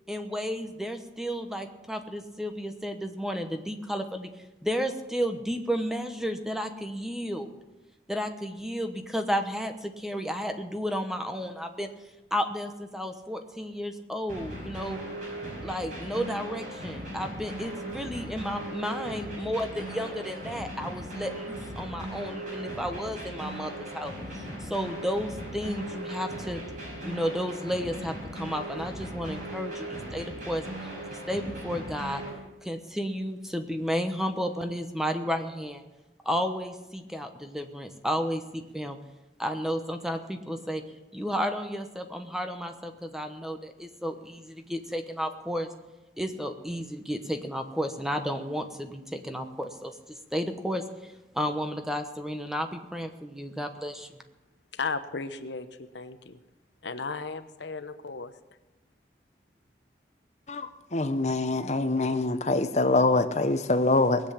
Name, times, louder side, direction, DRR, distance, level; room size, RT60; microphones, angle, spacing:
voice 1, 0.1-4.3 4.6-7.5 8.1-11.9 12.3-15.0 15.6-26.6 27.0-30.9 31.3-32.2 32.6-35.8 36.2-39.0 39.4-40.8 41.1-45.7 46.2-49.9 50.3-50.8 51.3-54.2, equal, ahead, 6 dB, 1.0 m, -32 dB
distorted drums beat, 14.3-32.3, right 1 dB, 45° right, 5.7 m, -38 dB
voice 2, 54.7-56.4 56.8-58.3, left 4 dB, 85° left, 10 dB, 1.0 m, -35 dB
voice 3, 60.5-64.2, left 2 dB, 40° left, 9 dB, 0.9 m, -24 dB
19.5 x 8.0 x 8.7 m, 1.0 s
head